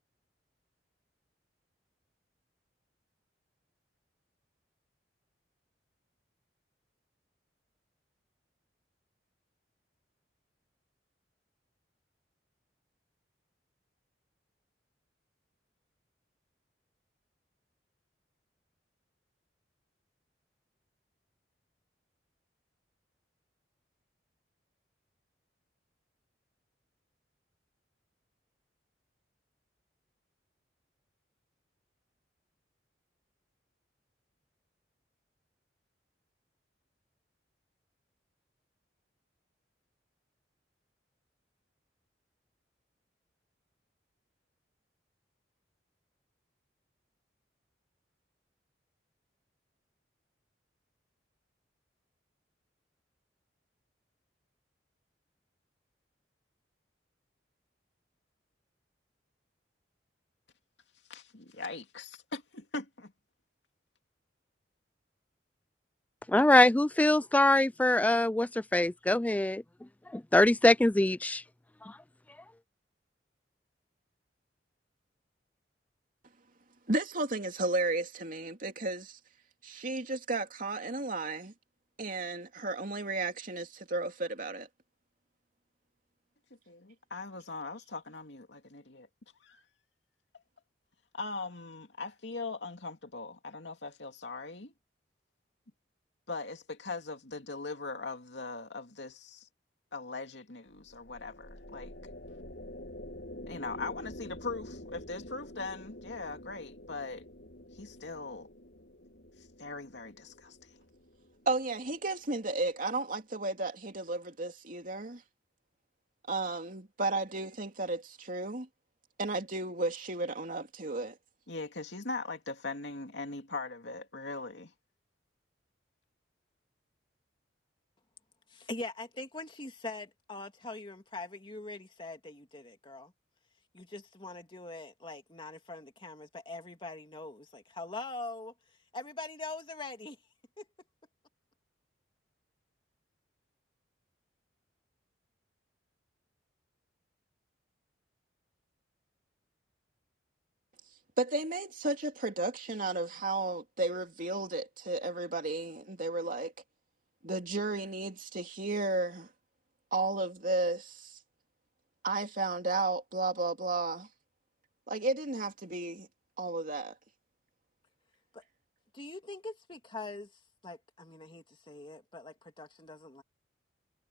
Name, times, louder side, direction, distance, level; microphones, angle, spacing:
voice 1, 61.1-63.1 86.7-89.1 89.4-89.6 91.1-94.7 96.3-99.5 99.9-101.9 103.5-107.2 107.7-108.5 109.6-110.6 121.5-124.7, left 3 dB, 75° left, 2.6 m, -40 dB
voice 2, 66.3-69.6 70.1-71.4, left 1 dB, 10° left, 0.3 m, -23 dB
voice 3, 76.9-79.2 79.6-81.5 82.0-84.7 111.5-115.2 116.3-118.7 119.2-121.2 151.2-156.5 157.2-159.3 159.9-161.2 162.0-164.1 164.9-166.1 166.4-166.9, right 2 dB, 50° right, 2.9 m, -33 dB
sound 1, 100.7-112.1, left 1 dB, 60° left, 7.4 m, -48 dB
voice 4, 128.5-133.1 133.7-138.5 138.9-140.2 140.6-140.7 168.3-168.4 168.9-170.3 170.6-173.2, left 2 dB, 30° left, 2.4 m, -43 dB
head